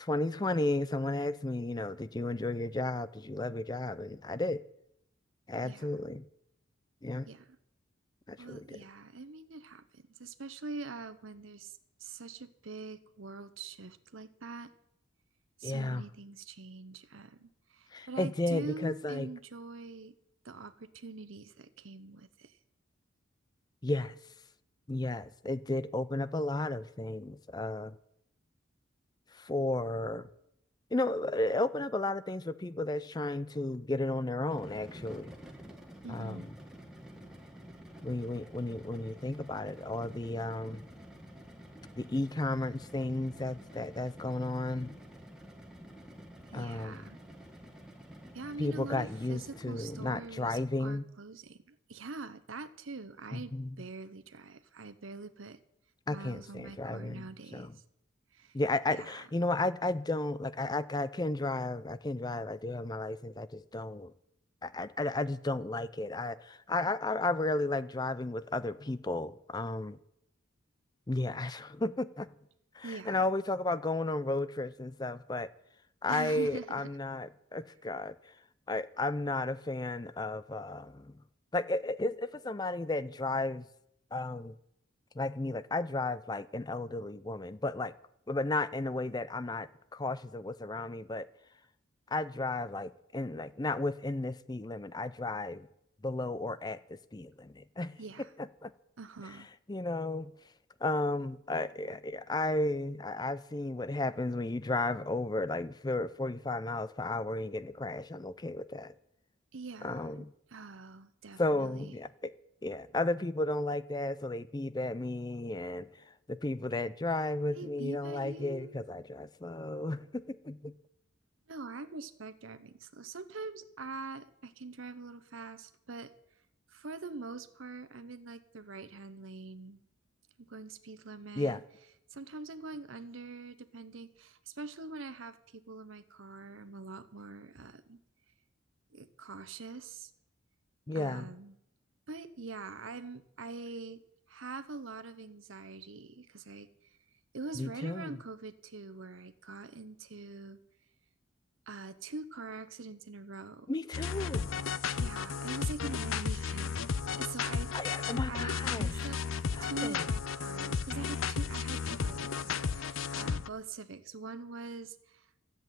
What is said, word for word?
twenty twenty, someone asked me, you know, did you enjoy your job? Did you love your job? And I did. Absolutely. Yeah. Yeah. I truly well, did. Yeah, I mean, it happens, especially uh, when there's such a big world shift like that. So yeah. many things change. Um, but it I did do because, like, enjoy the opportunities that came with it. Yes. Yes. It did open up a lot of things. Uh, for, you know, it opened up a lot of things for people that's trying to get it on their own, actually. Mm-hmm. Um, when you when you when you think about it, all the um, the e-commerce things that's that that's going on. Um, yeah, yeah. I mean, people got used to not driving. Yeah, that too. I mm-hmm. barely drive. I barely put. I can't stand driving nowadays. So. Yeah, I, I, you know, I, I don't like. I, I, I can drive. I can drive. I do have my license. I just don't. I, I, I just don't like it. I, I, I, I rarely like driving with other people. Um, yeah. yeah. And I always talk about going on road trips and stuff, but I, I'm not. Oh God, I, I'm not a fan of um, like if it's somebody that drives um, like me. Like I drive like an elderly woman, but like. But not in a way that I'm not cautious of what's around me, but I drive like in like not within the speed limit. I drive below or at the speed limit. Yeah. Uh-huh. You know, um, I, I I I've seen what happens when you drive over like forty-five miles per hour and you get in a crash. I'm okay with that. Yeah. Um, oh, definitely. So yeah, yeah. Other people don't like that, so they beep at me and. The people that drive with me don't like it because I drive slow. No, I respect driving slow. Sometimes I I can drive a little fast, but for the most part, I'm in like the right-hand lane. I'm going speed limit. Yeah. Sometimes I'm going under, depending. Especially when I have people in my car, I'm a lot more um, cautious. Yeah. Um, but yeah, I'm I. have a lot of anxiety because I it was Me right too. around COVID too where I got into uh two car accidents in a row. Me too. Yeah, it was like in one weekend. So I, I oh my I, gosh. I two cars because I had two I had two cars, uh, both Civics. One was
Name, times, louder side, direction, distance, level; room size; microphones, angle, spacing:
voice 1, 0.0-4.6 5.5-6.2 7.0-7.3 8.3-8.8 15.6-16.1 17.9-19.3 23.8-24.2 24.9-28.0 29.3-30.3 30.9-35.3 36.1-36.4 38.0-40.8 42.0-45.0 46.5-47.0 48.6-51.0 53.3-53.8 56.1-57.3 57.5-57.7 58.5-64.1 64.6-70.0 71.1-72.3 72.7-75.5 76.0-78.3 78.7-81.2 81.5-83.7 84.1-84.5 85.2-87.9 88.3-91.3 92.1-95.7 96.0-98.0 98.4-98.7 99.7-100.3 100.8-108.9 109.8-110.3 111.4-112.3 112.6-120.7 131.4-131.6 140.9-141.3 147.5-148.2 153.7-154.6 157.7-159.1 159.5-160.1, left 2 dB, 20° left, 0.5 m, -34 dB
voice 2, 7.3-7.6 8.4-14.7 15.6-20.1 20.4-22.6 36.0-36.5 46.5-47.2 48.3-55.6 56.1-57.7 58.3-58.6 58.9-59.2 72.8-73.2 76.1-76.9 98.0-98.3 99.0-99.5 109.5-110.2 110.5-112.0 117.5-118.8 121.5-126.1 126.7-129.8 130.4-131.6 132.1-138.0 138.9-140.1 140.9-141.5 142.1-144.0 144.3-146.7 147.3-150.6 151.7-153.7 154.9-156.7 157.2-157.7 158.2-159.2 159.6-165.4, right 3 dB, 80° right, 0.9 m, -44 dB
sound 1, 34.4-50.8, equal, 5° right, 1.6 m, -50 dB
sound 2, 153.9-163.5, left 6 dB, 85° left, 0.5 m, -34 dB
13.0 x 8.1 x 9.2 m
head